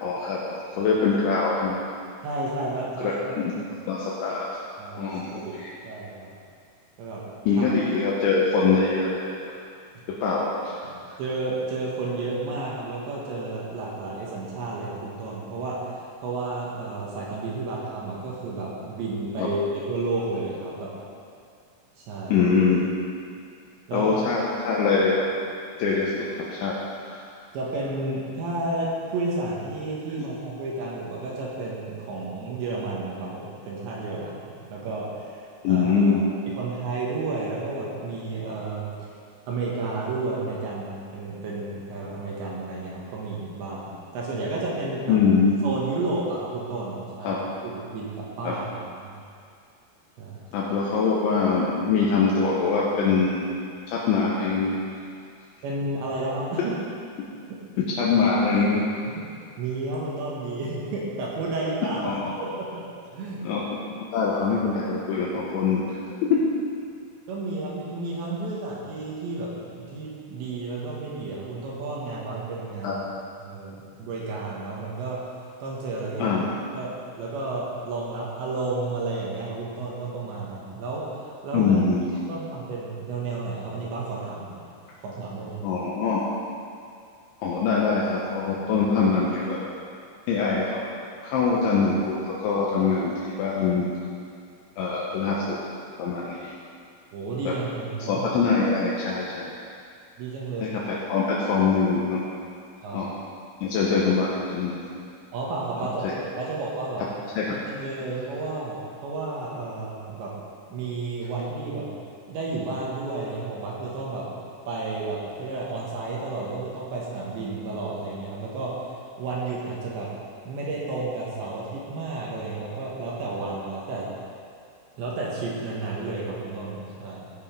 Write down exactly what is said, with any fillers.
อ๋อครับเขาเรียกเป็นกราวใช่ไหมใช่ใช่ครับใช่กระอืมบางสตาร์อ่าอืมโอเคใช่ก็แบบทยิงก็ดีครับเจอคนได้เยอะเลยครับหรือเปล่าำเจอเจอคนเยอะมากครับแล้วก็เจอหลากหลายสัญชาติเลยครับคุณต้นเพราะว่าเพราะว่าเอ่อสายการบินที่บาสทำอ่ะก็คือแบบบินไปครับไปทั่วโลกเลยครับแบบใช่อืมแล้วก็ แล้วชาติชาติอะไรครับเจอเยอะสุดครับชาติจะเป็นถ้าผู้โดยสารที่ที่มาใช้บริการผมก็จะเป็นของเยอรมันครับผมเป็นชาติเยอรมันแล้วก็เอ่ออืมมีคนไทยด้วยแล้วก็แบบมีเอ่ออเมริกาด้วยอเมริกันเป็นเป็นเอ่ออเมริกันอะไรเงี้ยครับก็มีบ้างแต่ส่วนใหญ่ก็จะเป็นแบอืบโซมนยุโรปอะครับคุณต้นใช่ครับที่แบบบินกลับบ้านครับใช่ครับแล้วเขาบอกว่ามีทำทัวร์บอกว่าเป็นชาติหมาอะไรเงี้ยเป็นอะไรนะครับ เป็นชาติหมาอะไรเงี้ยมีครับคุณต้นมีแต่พูดได้หรือเปล่า อ๋ออ๋อได้แล้วครับไม่เป็นไรเราคุยกันสองคนก็มีครับมีทั้งผู้โดยสารที่ที่แบบที่ดีแล้วก็ไม่ดีอะครับคุณต้นเพราะว่างานบัสเป็นงานครับเอ่อบริการเนาะมันก็ต้องเจออะไรเยอะอ่าก็แล้วก็รองรับอารมณ์อะไรอย่างเงี้ยครับคุณต้นก็ประมาณนั้นแล้วแล้วอืงานที่คุณมต้นทำเป็นแนวแนวไหนครับอันนี้บัสขอถามขอถามได้ไหมอ๋ออ๋อได้ได้ครับเพราะต้นทำงานเกี่ยวกับ เอ ไอ ครับเข้าจันทร์ถึงพุธแล้วก็ทำงานที่บ้านเอ่อพฤหัสศุกร์ประมาณนี้โหดีแบบจังเลยครับคุณต้นสอนพัฒนา เอ ไอ ใช่ใช่ดีจังเลยครับให้กับแพลตฟอร์มแพลตฟอร์มหนึ่งครับอ๋อครับยังเจอเจอคุณบาทอืมอ๋อเปล่าครับบัสจะใช่บัสจะบอกว่าแบบครับใช่ครับดีจังเลยเพราะว่าเพราะว่าเอ่อแบบมีวันที่แบบได้อยู่บ้านด้วยอะไรเงี้ยของบัสคือต้องแบบไปแบบเขาเรียกอะไรออนไซต์ตลอดก็คือต้องไปสนามบินตลอดอะไรเงี้ยครับแล้วก็วันหยุดอาจจะแบบไม่ได้ตรงกับเสาร์อาทิตย์มากอะไรเงี้ยครับก็แล้วแต่วันแล้วแต่แล้วแต่ชิปนั้นๆเลยครับคุณต้นใช่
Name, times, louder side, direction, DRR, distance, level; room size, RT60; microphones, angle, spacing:
voice 1, 0.0-1.8 3.0-3.5 3.9-4.5 5.0-5.4 7.5-9.3 10.2-10.7 19.4-19.5 22.3-22.9 23.9-25.3 25.8-26.7 27.0-27.2 35.6-36.2 45.1-45.5 47.2-47.4 48.4-48.5 50.5-53.5 53.9-54.8 57.8-58.8 62.0-62.3 63.4-63.6 64.1-65.8 72.8-72.9 76.2-76.5 81.5-82.0 85.6-86.2 87.4-89.6 90.3-90.8 91.2-93.9 94.8-95.6 96.0-96.5 97.5-97.6 98.1-99.5 100.6-102.2 102.9-103.1 103.6-104.8 106.0-106.1 107.3-107.4, left 5 dB, 75° left, -5 dB, 3.2 m, -23 dB
voice 2, 2.2-3.2 4.8-6.3 7.0-7.2 7.6-7.7 10.8-10.9 11.2-15.9 16.2-20.9 22.0-22.4 23.9-24.1 27.5-35.4 35.7-36.2 36.6-38.9 39.5-45.2 45.6-49.2 50.2-50.5 55.6-56.8 57.5-57.6 59.6-62.1 62.4-63.4 67.3-73.1 73.4-75.2 75.6-76.4 76.7-81.8 82.3-84.5 85.0-85.8 97.1-98.3 100.2-100.7 102.8-103.0 105.3-107.0 107.5-108.8 109.0-110.3 110.7-111.8 112.3-114.2 114.7-118.7 119.2-120.1 120.4-124.1 125.0-127.3, right 3 dB, 65° right, -5 dB, 3.6 m, -32 dB
16.0 x 5.5 x 5.3 m, 2.4 s
omnidirectional pair, 5.9 m